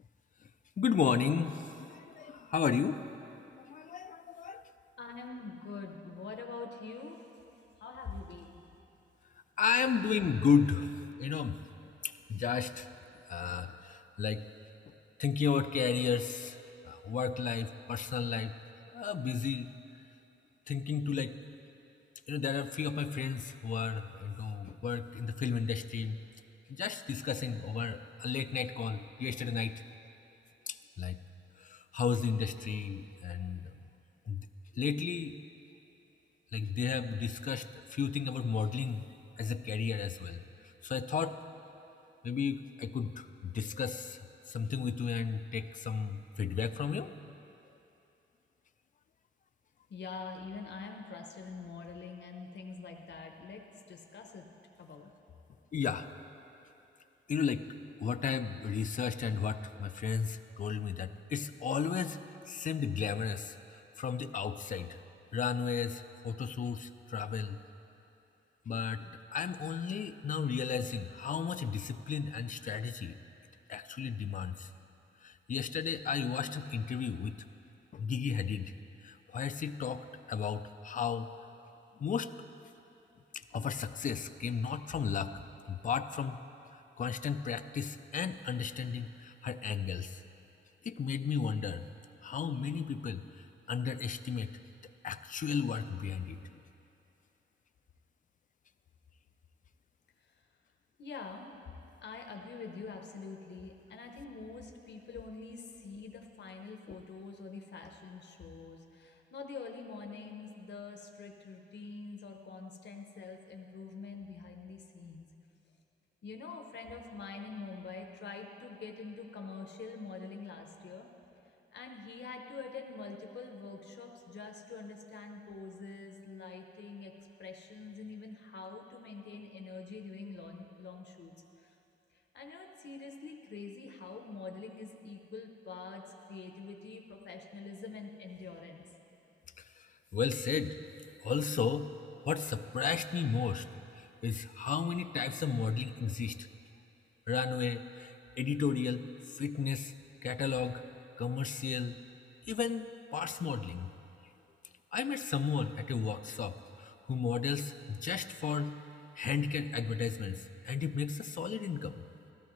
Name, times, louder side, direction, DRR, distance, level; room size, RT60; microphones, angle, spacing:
voice 1, 0.8-3.0 3.6-4.6 9.6-10.9 11.2-11.6 12.0-12.9 13.3-14.4 15.2-16.6 16.8-18.5 18.9-19.7 20.7-21.3 22.3-26.2 26.7-29.8 30.7-31.2 31.6-33.7 34.3-34.5 34.8-35.4 36.5-39.1 39.4-40.4 40.8-41.4 42.2-47.1 55.7-56.1 57.3-57.7 58.0-62.2 62.5-63.5 64.0-65.0 65.3-67.6 68.7-73.2 73.7-74.7 75.2-77.4 77.9-78.7 79.0-80.0 80.3-81.3 82.0-82.3 83.3-85.3 85.7-86.4 87.0-90.2 90.8-91.8 92.2-94.5 95.0-96.5 139.8-139.9 140.1-140.7 141.2-141.9 142.2-143.6 144.0-146.5 147.3-149.9 150.2-150.8 151.2-152.0 152.5-153.9 154.9-158.7 159.2-162.0, left 6 dB, 40° left, 11 dB, 0.4 m, -34 dB
voice 2, 5.0-7.3 7.8-8.6 49.9-54.5 54.8-55.1 100.2-100.4 101.0-101.5 102.0-115.3 116.2-121.1 121.7-127.1 127.4-131.8 132.1-138.9, left 4 dB, 65° left, 3 dB, 0.8 m, -45 dB
15.5 x 13.0 x 3.1 m, 2.9 s
wide cardioid pair, 150°, 20 cm